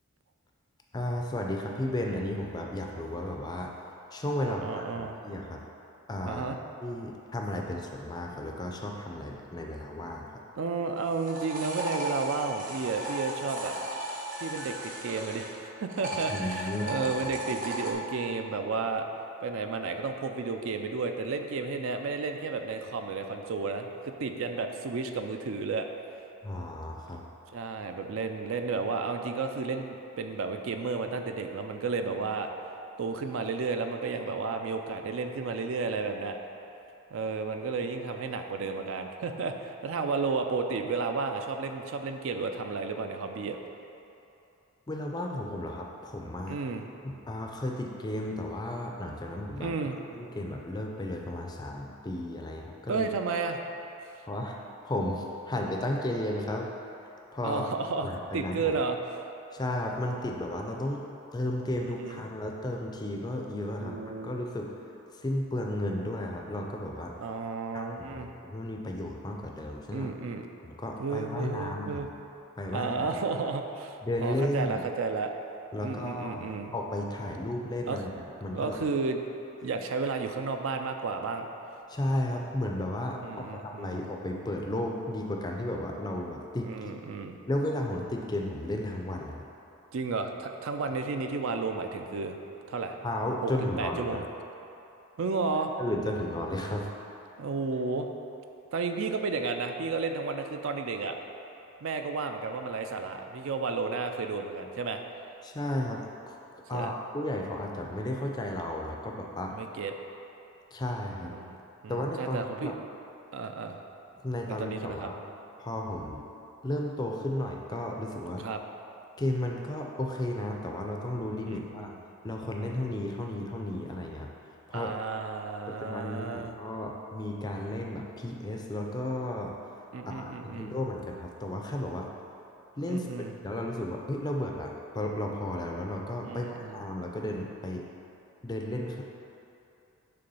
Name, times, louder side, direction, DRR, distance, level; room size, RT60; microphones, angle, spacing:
voice 1, 0.9-3.7 4.1-5.6 6.1-6.4 6.8-10.4 16.3-17.3 26.4-27.2 44.9-46.6 47.0-49.7 50.1-53.1 54.3-54.6 54.8-56.7 57.0-57.7 58.0-58.7 59.5-61.0 61.3-64.7 65.1-67.1 67.7-70.1 70.6-72.0 72.6-73.1 74.0-74.8 75.7-76.5 76.7-78.1 78.4-78.8 81.9-86.9 87.5-89.5 93.0-94.2 95.8-96.9 105.4-106.4 106.7-109.5 110.7-111.3 111.9-112.7 114.2-115.2 115.6-116.2 116.6-118.5 119.2-121.9 122.2-124.3 124.7-124.9 125.7-132.1 132.8-133.1 133.4-137.9 138.4-139.0, left 1 dB, 20° left, 1 dB, 0.4 m, -34 dB
voice 2, 4.4-5.2 6.3-6.6 10.6-13.7 14.4-19.1 19.4-25.9 27.5-32.5 33.0-36.4 37.1-43.6 46.5-46.9 49.6-50.0 52.9-53.6 57.4-59.0 61.8-62.2 63.8-64.3 67.2-68.3 69.9-70.5 71.0-72.1 72.7-75.3 75.8-76.7 77.9-78.0 78.5-79.2 79.6-81.5 83.2-84.0 86.7-87.4 89.9-92.4 92.7-93.0 93.4-94.2 95.2-95.7 97.4-98.1 98.7-101.2 101.8-105.0 106.7-106.9 109.5-109.9 111.2-111.5 111.8-112.7 113.3-113.8 114.5-115.1 118.4-118.6 121.5-122.0 124.7-126.6 129.9-130.8 132.9-133.3 136.2-136.8, right 4 dB, 65° right, 6 dB, 0.4 m, -32 dB
sound 1, 11.0-15.6 15.9-17.9, right 1 dB, 35° right, 0.9 m, -36 dB
6.8 x 3.4 x 5.4 m, 2.9 s
head